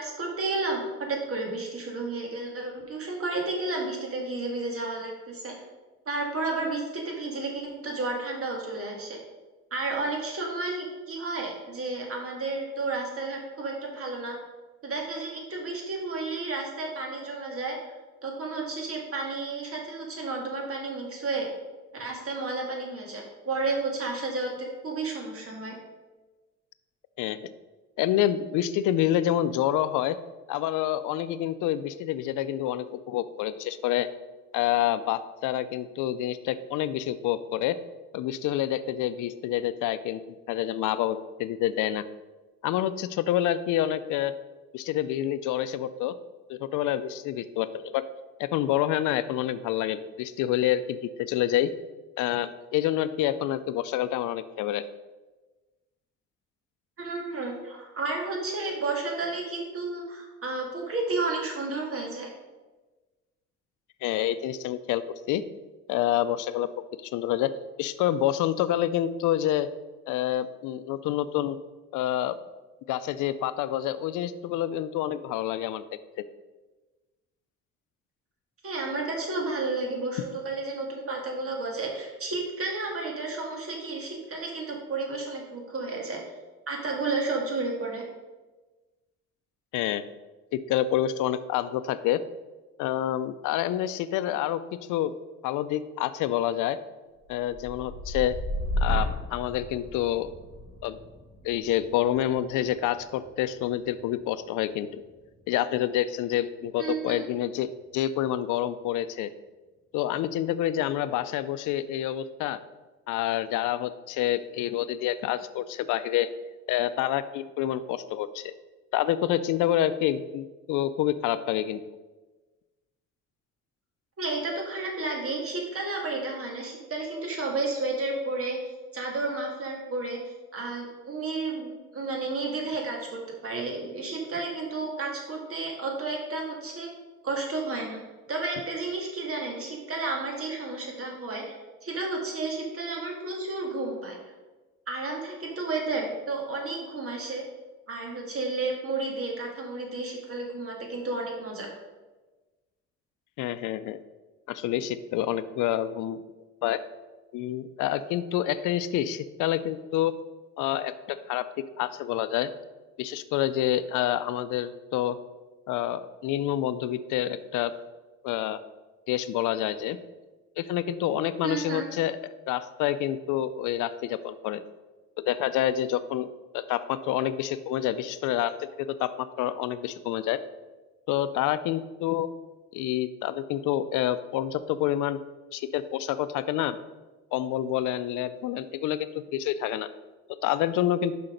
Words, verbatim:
Class করতে গেলাম, হঠাৎ করে বৃষ্টি শুরু হয়ে গেল। টিউশন করাইতে গেলাম, বৃষ্টিতে ভিজে ভিজে যাওয়া লাগতেছে। তারপর আবার বৃষ্টিতে ভিজলে কিন্তু জ্বর ঠান্ডাও চলে আসে। আর অনেক সময় কি হয় যে আমাদের তো রাস্তাঘাট খুব একটা ভালো না। তো দেখা যায় একটু বৃষ্টি হইলেই রাস্তায় পানি জমে যায়। তখন হচ্ছে সেই পানির সাথে হচ্ছে নর্দমার পানি মিক্স হয়ে রাস্তায় ময়লা পানি হয়ে যায়, পরে হচ্ছে আসা যাওয়াতে খুবই সমস্যা হয়। হ্যাঁ, হ্যাঁ। এমনি বৃষ্টিতে ভিজলে যেমন জ্বরও হয়, আবার অনেকে কিন্তু এই বৃষ্টিতে ভিজাটা কিন্তু অনেক উপভোগ করে। বিশেষ করে আহ বাচ্চারা কিন্তু জিনিসটা অনেক বেশি উপভোগ করে। বৃষ্টি হলে দেখতে যে ভিজতে যেতে চায়, কিন্তু দেখা যায় যে মা বাবা ভিজতে দিতে দেয় না। আমার হচ্ছে ছোটবেলায় আর কি অনেক আহ, বৃষ্টিতে ভিজলে জ্বর এসে পড়তো। তো ছোটবেলায় বৃষ্টিতে ভিজতে পারতাম না, বাট এখন বড় হয় না, এখন অনেক ভালো লাগে বৃষ্টি হলে আর কি ভিজতে চলে যাই। আহ এই জন্য আর কি এখন আর কি বর্ষাকালটা আমার অনেক ফেভারিট। হুম হুম। আর হচ্ছে বর্ষাকালে কিন্তু আহ প্রকৃতি অনেক সুন্দর হয়ে যায়। হ্যাঁ, এই জিনিসটা আমি খেয়াল করছি। আহ বর্ষাকালে প্রকৃতি সুন্দর হয়ে যায়, বিশেষ করে বসন্তকালে কিন্তু ওই যে আহ উম, নতুন নতুন আহ গাছে যে পাতা গজায়, ওই জিনিসগুলো কিন্তু অনেক ভালো লাগে আমার দেখতে। হ্যাঁ, আমার কাছেও ভালো লাগে বসন্তকালে যে নতুন পাতাগুলো গজায়। শীতকালে আবার এটার সমস্যা কি, শীতকালে কিন্তু পরিবেশ অনেক রুক্ষ হয়ে যায়, পাতাগুলো সব ঝরে পড়ে। হ্যাঁ, শীতকালে পরিবেশটা অনেক আর্দ্র থাকে। আম, আর এমনি শীতের আরো কিছু ভালো দিক আছে বলা যায়। আহ, যেমন হচ্ছে আহ আমাদের কিন্তু আহ, এই যে গরমের মধ্যে যে কাজ করতে শ্রমিকদের খুবই কষ্ট হয় কিন্তু। এই যে আপনি তো দেখছেন যে গত হুম হুম। কয়েকদিনে যে যে পরিমাণ গরম পড়েছে। তো আমি চিন্তা করি যে আমরা বাসায় বসে এই অবস্থা, আর যারা হচ্ছে এই রোদে দিয়ে কাজ করছে বাহিরে, আহ, তারা কি পরিমাণ কষ্ট করছে, তাদের কথা চিন্তা করে আর কি উম, খুবই খারাপ লাগে কিন্তু। হ্যাঁ, এটা তো খারাপ লাগে। শীতকালে আবার এটা হয় না, শীতকালে কিন্তু সবাই সোয়েটার পরে, চাদর মাফলার পরে আহ নির মানে নির্দ্বিধায় কাজ করতে পারে। শীতকালে কিন্তু কাজ করতে অত একটা হচ্ছে কষ্ট হয় না। তবে একটা জিনিস কি জানেন, শীতকালে আমার যে সমস্যাটা হয় সেটা হচ্ছে শীতকালে আমার প্রচুর ঘুম পায়। আরাম থাকে তো ওয়েদার, তো অনেক ঘুম আসে। আর হচ্ছে লেপ মুড়ি দিয়ে, কাঁথা মুড়ি দিয়ে শীতকালে ঘুমাতে কিন্তু অনেক মজা। হ্যাঁ, হ্যাঁ, হ্যাঁ। আসলে শীতকালে অনেক আহ, ঘুম পায়। উম, আহ, কিন্তু একটা জিনিস কি, শীতকালে কিন্তু আহ, একটা খারাপ দিক আছে বলা যায়। বিশেষ করে যে আহ, আমাদের তো আহ, নিম্ন মধ্যবিত্তের একটা আহ, দেশ বলা যায় যে, এখানে কিন্তু অনেক হুম মানুষই হুম। হচ্ছে রাস্তায় কিন্তু ওই রাত্রি যাপন করে। তো দেখা যায় যে যখন তাপমাত্রা অনেক বেশি কমে যায়, বিশেষ করে রাতের দিকে তো তাপমাত্রা অনেক বেশি কমে যায়। তো তারা কিন্তু এই তাদের কিন্তু আহ, পর্যাপ্ত পরিমাণ শীতের পোশাকও থাকে না। কম্বল বলেন, লেপ বলেন, এগুলো কিন্তু কিছুই থাকে না। তো তাদের জন্য কিন্তু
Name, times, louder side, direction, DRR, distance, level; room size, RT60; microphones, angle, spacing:
voice 1, 0.0-5.5 6.1-9.2 9.7-14.4 14.8-17.8 18.2-21.5 21.9-25.8 57.0-62.3 78.6-86.3 86.7-88.0 106.8-107.2 124.2-130.2 130.5-136.9 137.2-138.0 138.3-141.6 141.8-144.2 144.9-147.4 147.9-151.7 171.4-171.8, right 3 dB, 50° right, 1 dB, 2.0 m, -32 dB
voice 2, 27.2-27.5 28.0-30.2 30.5-34.1 34.5-37.8 38.1-40.2 40.5-42.0 42.6-44.3 44.7-46.1 46.5-48.0 48.4-51.7 52.2-54.8 64.0-65.4 65.9-66.7 67.0-67.5 67.8-69.7 70.1-71.6 71.9-72.4 72.9-75.8 76.2-76.3 89.7-90.0 90.5-92.2 92.8-94.6 94.9-95.1 95.4-96.8 97.3-98.4 98.8-100.3 100.8-101.0 101.4-105.0 105.5-109.3 109.9-112.6 113.1-116.3 116.7-118.5 118.9-121.8 153.4-154.0 154.5-156.2 156.6-156.8 157.3-160.1 160.6-161.5 161.8-162.5 163.0-165.2 165.7-167.7 168.2-168.6 169.1-170.0 170.6-174.6 175.2-176.3 176.5-178.7 179.0-180.4 181.1-182.3 182.7-185.2 185.5-186.8 187.3-189.9 190.4-191.1, left 12 dB, 90° left, 14 dB, 0.5 m, -27 dB
sound 1, 97.2-105.3 105.7-106.2, equal, 40° left, 2.2 m, -34 dB
5.8 x 5.7 x 5.1 m, 1.2 s
cardioid pair, 90°, 30 cm